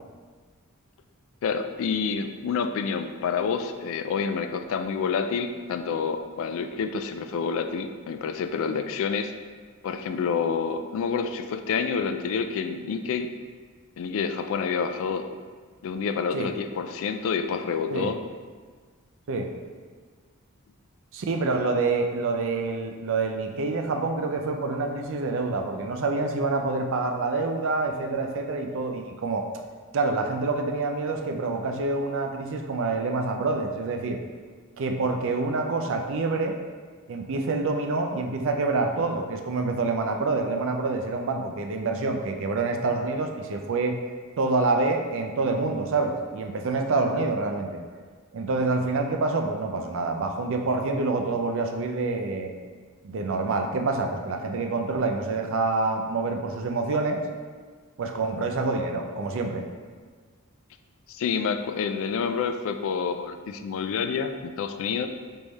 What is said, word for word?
Claro, y una opinión, para vos, eh, hoy el mercado está muy volátil, tanto, bueno, el cripto siempre fue volátil, a mi parecer, pero el de acciones, por ejemplo, no me acuerdo si fue este año o el anterior, que el Nikkei, el Nikkei de Japón había bajado de un día para otro diez Sí, por ciento y después sí, rebotó. sí. Sí, pero lo de, lo de, lo del Nikkei de Japón creo que fue por una crisis de deuda, porque no sabían si iban a poder pagar la deuda, etcétera, etcétera, y todo. Y como, claro, la gente lo que tenía miedo es que provocase una crisis como la de Lehman Brothers, es decir, que porque una cosa quiebre, empiece el dominó y empiece a quebrar todo, que es como empezó Lehman Brothers. Lehman Brothers era un banco que, de inversión que quebró en Estados Unidos y se fue todo a la vez en todo el mundo, ¿sabes? Y empezó en Estados Unidos realmente. Entonces, al final, ¿qué pasó? Pues no pasó nada. Bajó un diez por ciento y luego todo volvió a subir de, de normal. ¿Qué pasa? Pues que la gente que controla y no se deja mover por sus emociones, pues compró y sacó dinero, como siempre. Sí, me acu- el de Lehman Brothers fue por crisis inmobiliaria en Estados Unidos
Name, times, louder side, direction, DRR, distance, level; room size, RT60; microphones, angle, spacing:
voice 1, 1.4-9.3 9.8-13.3 14.0-15.3 15.8-18.2 61.1-65.1, left 6 dB, 65° left, 7 dB, 0.3 m, -28 dB
voice 2, 21.1-29.5 29.9-34.2 34.8-36.6 37.1-44.0 44.4-47.8 48.3-52.5 53.0-57.2 58.0-59.7, right 3 dB, 65° right, 4 dB, 0.5 m, -27 dB
3.5 x 3.2 x 4.0 m, 1.5 s
head